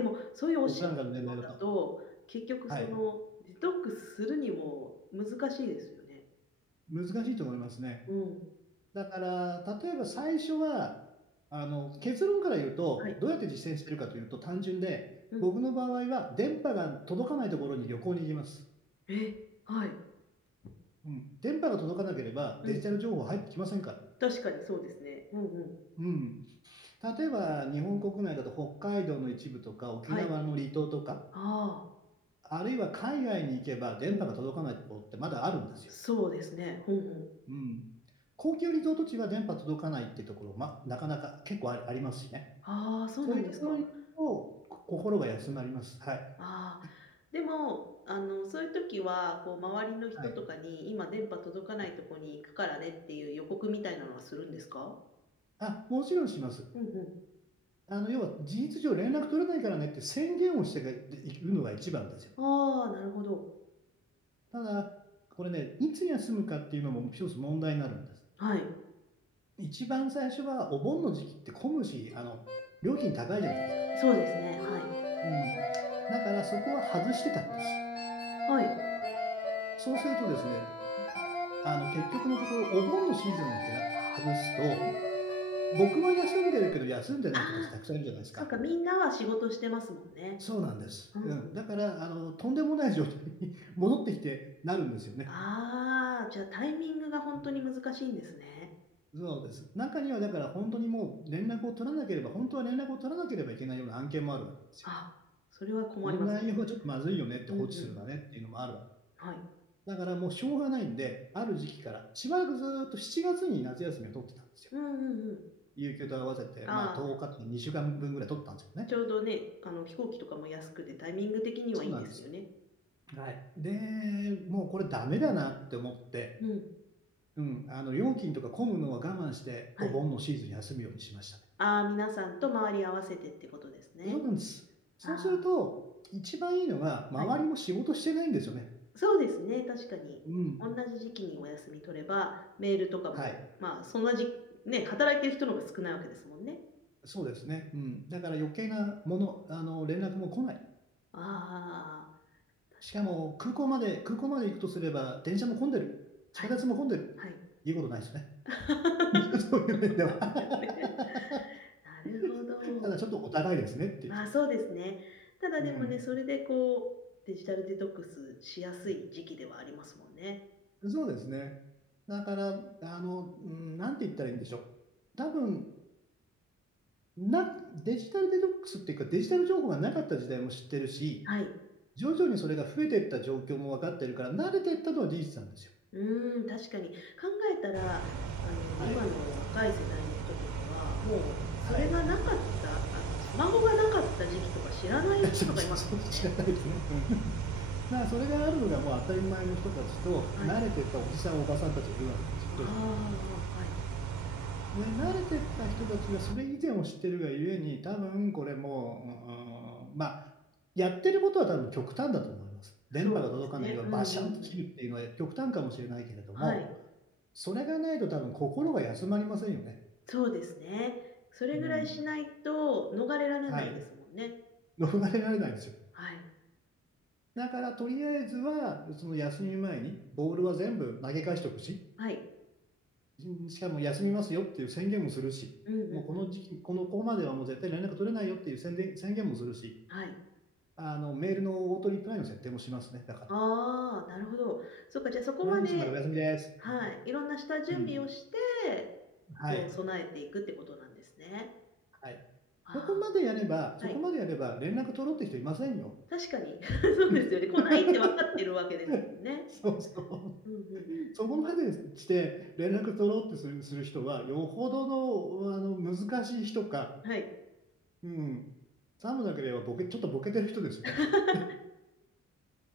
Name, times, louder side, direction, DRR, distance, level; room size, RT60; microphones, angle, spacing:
voice 1, 0.0-0.9 1.2-1.9 2.3-3.2 3.5-6.2 8.1-8.4 13.0-13.1 15.3-15.5 19.1-19.3 19.7-19.9 22.6-22.8 24.2-25.7 30.1-30.3 31.3-31.8 34.1-34.2 36.0-37.2 42.6-43.8 46.4-47.8 48.1-54.9 56.7-57.1 62.4-63.4 68.4-68.7 73.9-74.9 78.5-78.7 87.3-87.7 88.5-90.4 91.1-91.6 95.3-98.7 104.8-105.1 105.6-106.5 107.5-107.9 109.2-109.4 114.7-115.4 116.7-117.0 118.9-122.4 126.4-126.6 129.8-129.9 131.6-133.3 133.6-134.2 135.0-135.3 137.2-137.3 138.9-140.2 140.6-143.3 143.6-144.3 144.7-146.6 151.1-152.1 152.8-153.1 156.3-156.5 157.2-157.3 158.5-159.1 160.8-161.6 161.9-162.9 164.1-166.8 167.3-170.4 181.2-181.5 185.9-192.4 192.6-195.3 195.6-195.8 196.1-196.3 200.4-200.6 202.5-203.7 212.9-213.3 213.6-214.5 216.4-216.6 220.1-220.9 221.3-223.7 224.1-224.3 225.9-226.2 232.0-232.2 235.7-236.3 239.9-240.1 243.3-245.9 246.6-248.8 249.5-250.4 250.7-251.5 252.7-253.0 253.8-253.9 256.1-258.1 258.4-258.9 259.2-259.4 260.4-260.9 267.0-267.2 270.8-271.5, left 3 dB, 40° left, 4 dB, 0.6 m, -34 dB
voice 2, 0.6-1.6 2.7-2.9 6.9-8.0 8.9-10.9 11.5-15.0 15.4-18.6 21.0-24.0 26.0-26.3 26.6-31.2 32.4-35.9 37.5-37.8 38.4-42.4 43.3-43.8 44.2-44.4 44.9-46.2 50.2-50.3 55.6-56.6 57.9-62.3 64.5-64.9 65.4-68.1 69.6-71.2 71.5-72.4 72.8-73.8 75.2-75.5 76.1-77.8 79.8-80.7 81.6-84.8 85.7-87.4 87.9-88.5 90.4-93.1 93.4-94.4 94.6-95.3 97.4-97.5 99.1-104.9 106.0-108.8 109.9-114.2 114.6-114.7 115.8-118.9 121.8-122.2 123.1-126.3 127.4-131.4 134.0-134.6 135.0-135.7 136.1-138.6 140.3-140.6 143.1-143.3 147.0-150.5 152.8-155.9 156.3-157.0 157.6-158.2 159.3-160.6 161.0-161.4 162.2-162.3 162.6-164.1 165.6-166.0 170.8-171.5 172.1-174.6 175.2-175.6 177.2-181.2 182.0-185.7 188.8-189.0 191.6-191.9 195.3-197.2 197.5-202.3 202.6-202.9 204.7-210.3 210.8-216.6 217.3-219.7 221.5-221.9 223.5-223.8 224.8-225.7 227.4-231.8 233.2-235.5 235.9-239.7 240.8-243.3 245.4-246.5 247.7-247.9 249.4-249.7 252.0-252.2 252.7-255.9 257.6-258.1 258.9-259.0 259.6-260.3 260.7-266.9 268.0-268.4 269.0-270.8, right 2 dB, 15° right, 2 dB, 0.3 m, -34 dB
sound 1, 72.1-72.2 72.5-72.6 73.0-73.1 73.4-86.7, left 1 dB, 15° left, 1.0 m, -35 dB
sound 2, 187.7-206.3, right 5 dB, 85° right, 0.5 m, -36 dB
3.4 x 3.0 x 3.4 m, 0.93 s
wide cardioid pair, 120°, 29 cm